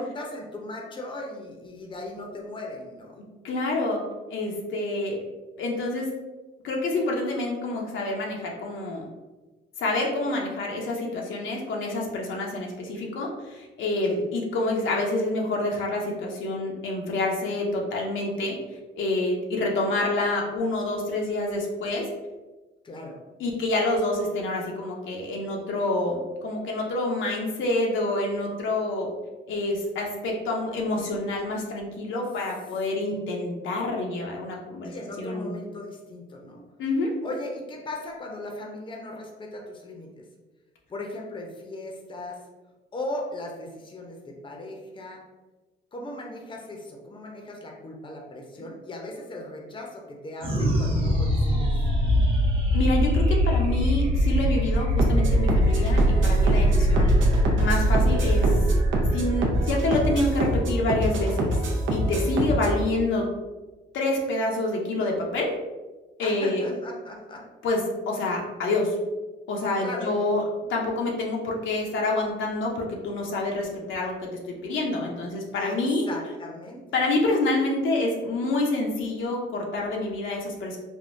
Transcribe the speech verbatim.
montas en tu macho y, y de ahí no te mueven, ¿no? Claro, este, entonces creo que es importante también como saber manejar como saber cómo manejar esas situaciones con esas personas en específico, eh, y como es, a veces es mejor dejar la situación enfriarse totalmente, eh, y retomarla uno, dos, tres días después. Claro. Y que ya los dos estén ahora así como que en otro, como que en otro mindset o en otro es, aspecto emocional más tranquilo para poder intentar llevar una conversación. Sí, en otro momento distinto, ¿no? Uh-huh. Oye, ¿y qué pasa cuando la familia no respeta tus límites? Por ejemplo, en fiestas o las decisiones de pareja. ¿Cómo manejas eso? ¿Cómo manejas la culpa, la presión y a veces el rechazo que te hacen cuando no coincides? Mira, yo creo que para mí sí lo he vivido justamente en mi familia y para mí la decisión más fácil es, si ya te lo he tenido que repetir varias veces y te sigue valiendo tres pedazos de kilo de papel, eh, pues, o sea, adiós. O sea, yo tampoco me tengo por qué estar aguantando porque tú no sabes respetar algo que te estoy pidiendo. Entonces, para mí, para mí personalmente es muy sencillo cortar de mi vida a esas personas.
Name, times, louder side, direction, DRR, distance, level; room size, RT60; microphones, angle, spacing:
voice 1, 0.0-3.2 14.1-14.3 22.8-23.2 33.0-33.2 34.8-36.6 37.2-40.2 40.9-42.4 42.9-45.2 45.9-51.7 66.2-67.4 69.8-70.2 75.6-75.8 76.1-76.8, left 1 dB, 25° left, 0 dB, 0.6 m, -37 dB
voice 2, 3.4-4.0 4.3-5.2 5.6-6.1 6.6-9.0 9.8-18.6 19.0-22.1 23.4-29.1 29.5-34.9 35.2-35.6 36.8-37.1 48.6-48.7 52.7-57.2 57.6-58.6 59.1-61.6 61.9-63.2 63.9-65.5 66.2-66.7 67.6-69.0 69.5-70.4 70.7-74.3 74.6-76.0 76.9-80.8, left 2 dB, 75° left, -1 dB, 0.7 m, -27 dB
sound 1, 50.4-61.1, right 1 dB, 30° right, 0.8 m, -22 dB
sound 2, 55.0-62.8, right 1 dB, 75° right, 0.6 m, -25 dB
3.5 x 2.2 x 2.6 m, 1.2 s
cardioid pair, 90°, 20 cm